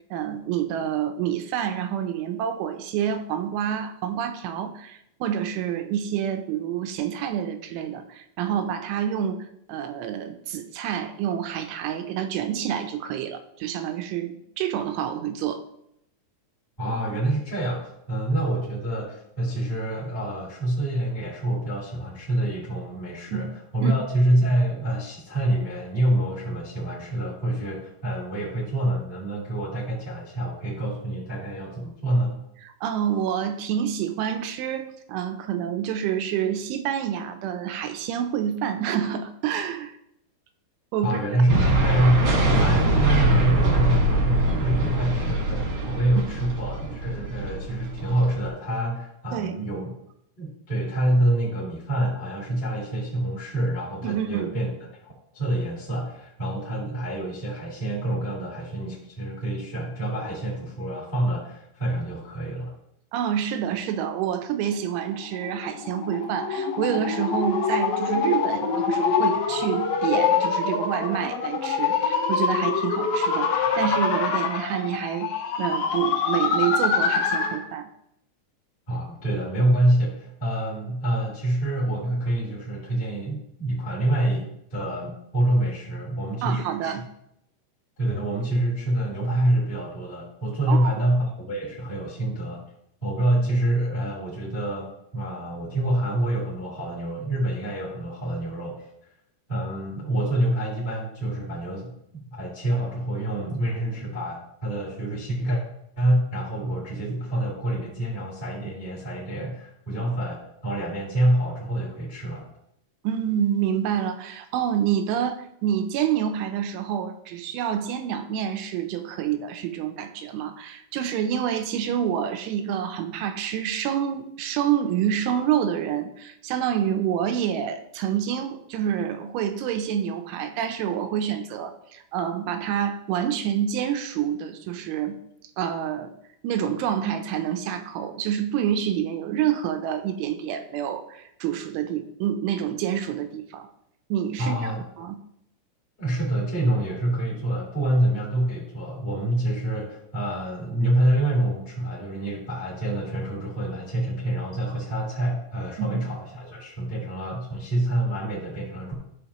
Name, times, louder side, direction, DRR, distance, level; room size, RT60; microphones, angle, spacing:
voice 1, 0.1-15.6 23.3-23.5 23.8-23.9 32.8-39.9 40.9-41.2 41.5-41.8 46.2-46.3 49.3-49.6 54.0-54.5 63.1-77.9 86.4-87.1 90.7-91.0 113.0-135.2 135.6-136.1 136.4-143.7 144.1-144.6 145.0-145.2 155.8-156.1, right 9 dB, 85° right, 8 dB, 3.2 m, -27 dB
voice 2, 16.8-32.4 41.0-49.9 50.4-54.7 55.0-62.7 78.9-86.9 88.0-92.6 93.0-94.9 95.1-98.9 99.5-105.6 106.0-112.4 144.4-144.8 146.0-158.9, right 1 dB, 10° left, -7 dB, 3.4 m, -26 dB
sound 1, 41.5-48.5, right 1 dB, 50° right, 2.4 m, -23 dB
sound 2, 64.9-77.6, left 5 dB, 70° left, 2.3 m, -25 dB
14.5 x 5.7 x 3.0 m, 0.77 s
omnidirectional pair, 5.4 m